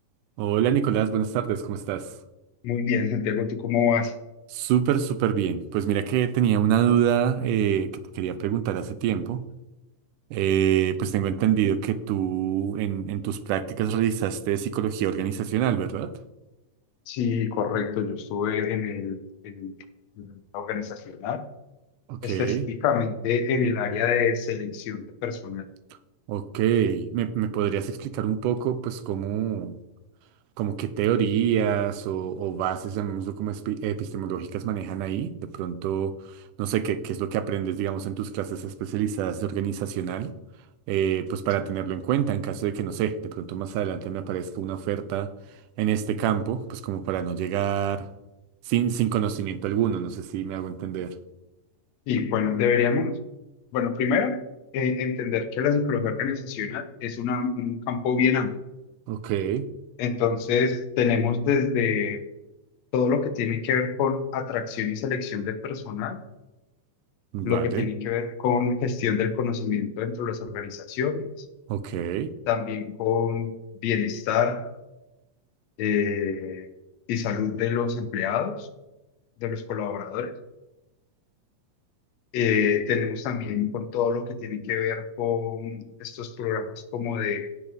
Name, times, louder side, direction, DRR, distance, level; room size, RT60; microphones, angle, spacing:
voice 1, 0.4-2.1 4.5-9.4 10.3-16.1 22.1-22.7 26.3-29.8 30.6-36.1 36.6-40.3 40.9-45.3 45.8-48.1 48.7-51.1 59.1-59.7 67.3-67.9 71.7-72.3, right 9 dB, 80° right, 12 dB, 2.1 m, -26 dB
voice 2, 2.6-4.1 17.1-19.2 19.4-19.7 20.2-21.4 22.2-25.6 52.1-53.2 53.7-54.4 54.7-58.5 60.0-62.2 62.9-66.2 67.5-71.3 72.5-73.5 73.8-74.7 75.8-76.7 77.1-78.7 79.4-80.3 82.3-87.5, left 6 dB, 70° left, 10 dB, 1.8 m, -26 dB
17.0 x 6.3 x 3.5 m, 1.0 s
omnidirectional pair, 3.8 m